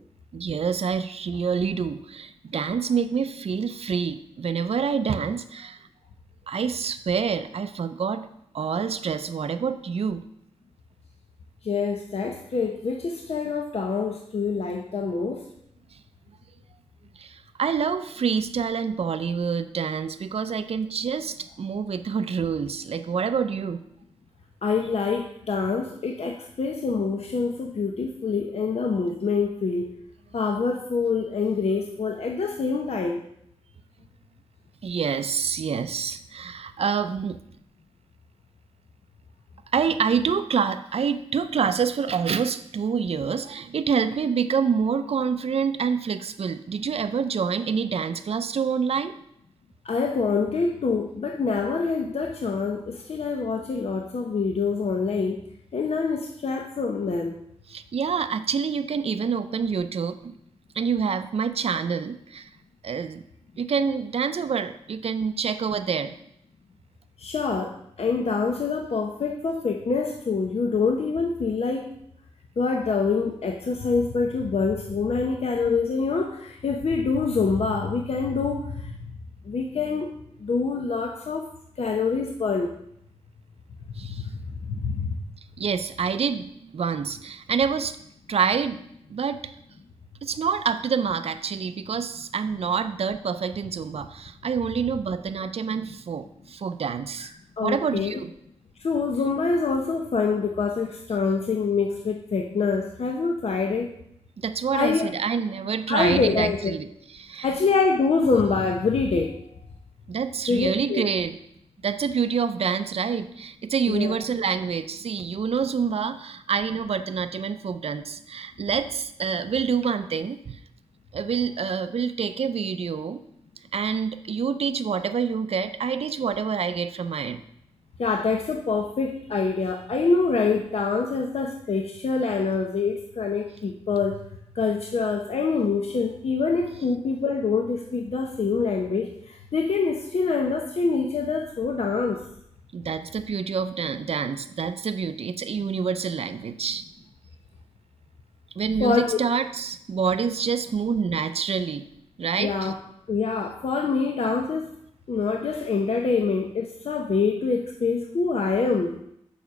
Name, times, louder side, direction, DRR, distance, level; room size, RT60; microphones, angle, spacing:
voice 1, 0.3-5.8 6.5-8.3 8.5-10.3 17.2-23.8 34.8-37.4 39.7-49.2 57.7-60.4 60.8-62.5 62.8-63.2 63.6-66.2 84.0-84.2 85.6-88.0 88.3-89.4 90.2-97.3 97.6-98.3 104.4-107.5 110.1-111.4 111.8-120.6 121.1-123.2 123.7-127.4 142.7-146.8 148.6-151.9 152.2-152.7, right 6 dB, 65° right, 10 dB, 0.5 m, -27 dB
voice 2, 11.6-15.4 24.6-29.9 30.3-33.2 49.8-55.4 55.7-57.3 67.2-72.0 72.6-78.9 79.5-80.1 80.4-81.5 81.8-82.7 84.7-85.1 97.6-98.2 98.8-103.9 104.7-105.1 105.9-106.7 107.4-109.4 110.5-111.1 113.9-114.1 128.0-134.2 134.5-142.2 148.8-149.2 152.4-152.7 153.1-154.7 155.1-159.0, left 4 dB, 65° left, 3 dB, 0.8 m, -25 dB
7.1 x 5.0 x 6.7 m, 0.73 s
wide cardioid pair, 95°, 11 cm